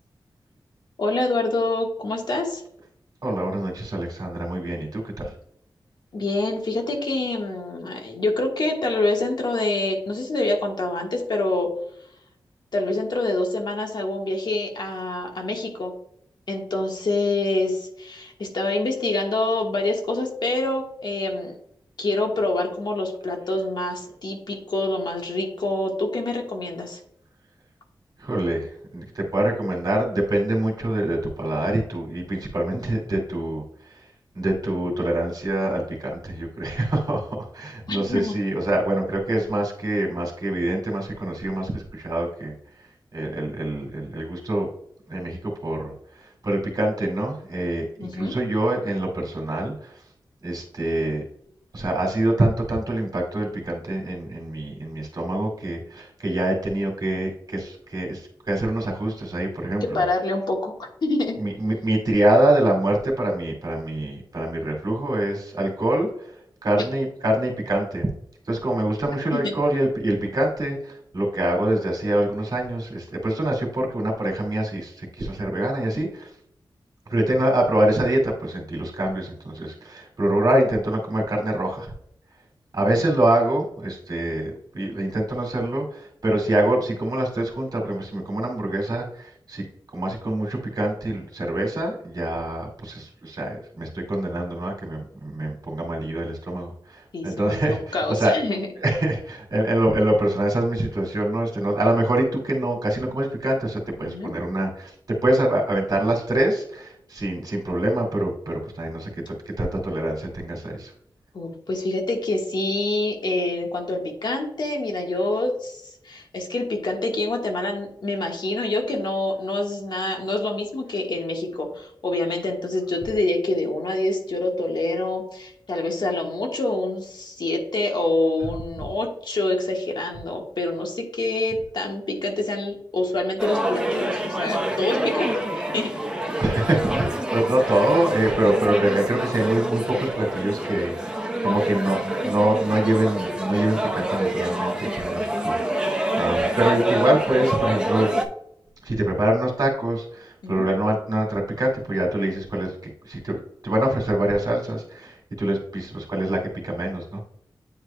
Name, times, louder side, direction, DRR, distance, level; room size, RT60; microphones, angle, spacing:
voice 1, 1.0-2.6 6.1-11.7 12.7-15.9 16.5-21.6 22.0-27.0 37.9-38.4 48.0-48.3 59.9-61.4 66.8-66.9 69.4-69.5 75.9-76.1 97.1-98.7 104.0-104.3 111.3-136.2 150.4-150.6, left 2 dB, 65° left, 2 dB, 1.4 m, -26 dB
voice 2, 3.2-5.3 28.2-34.0 34.3-42.5 43.1-44.7 45.1-50.0 50.4-51.2 51.7-60.0 61.4-66.3 66.6-68.1 68.5-76.3 77.1-81.9 82.7-89.6 89.9-98.3 98.8-110.9 136.4-148.1 148.8-152.7 153.0-153.4 153.6-157.2, right 1 dB, 55° right, -1 dB, 2.1 m, -25 dB
sound 1, 133.4-148.3, right 1 dB, 10° right, 0.8 m, -26 dB
9.3 x 4.7 x 2.2 m, 0.71 s
wide cardioid pair, 115°, 8 cm